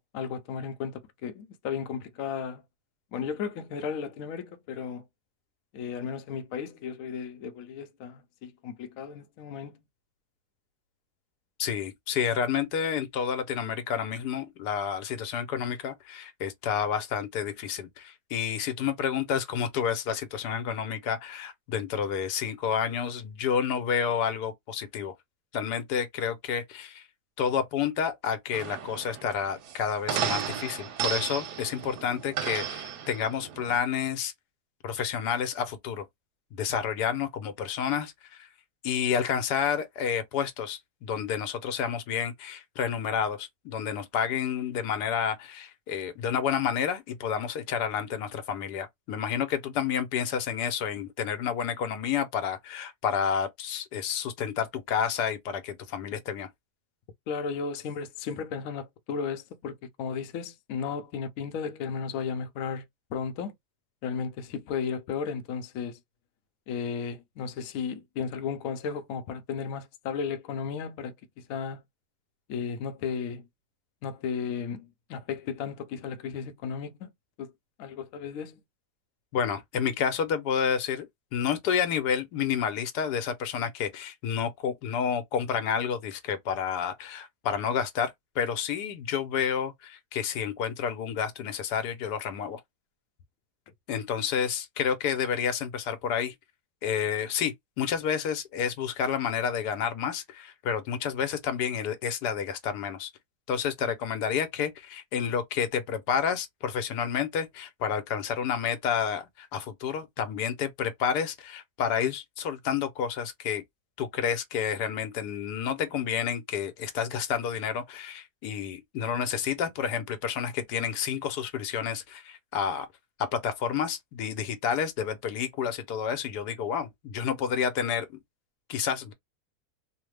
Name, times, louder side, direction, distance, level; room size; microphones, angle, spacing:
voice 1, 0.0-2.6 3.1-5.0 5.7-9.7 57.3-62.8 63.1-63.5 64.0-66.0 66.7-71.1 71.5-71.8 72.5-73.5 74.0-77.1 77.4-77.5 77.8-78.6, left 6 dB, 70° left, 0.9 m, -34 dB
voice 2, 11.6-25.1 25.5-27.0 27.4-34.3 34.8-36.0 36.5-38.5 38.8-56.5 79.3-92.6 93.9-96.3 96.8-103.1 103.5-113.6 114.0-122.9 123.2-128.1 128.7-129.1, left 7 dB, 90° left, 1.3 m, -30 dB
sound 1, 28.5-33.8, right 8 dB, 90° right, 1.3 m, -34 dB
3.1 x 2.1 x 3.2 m
omnidirectional pair, 1.7 m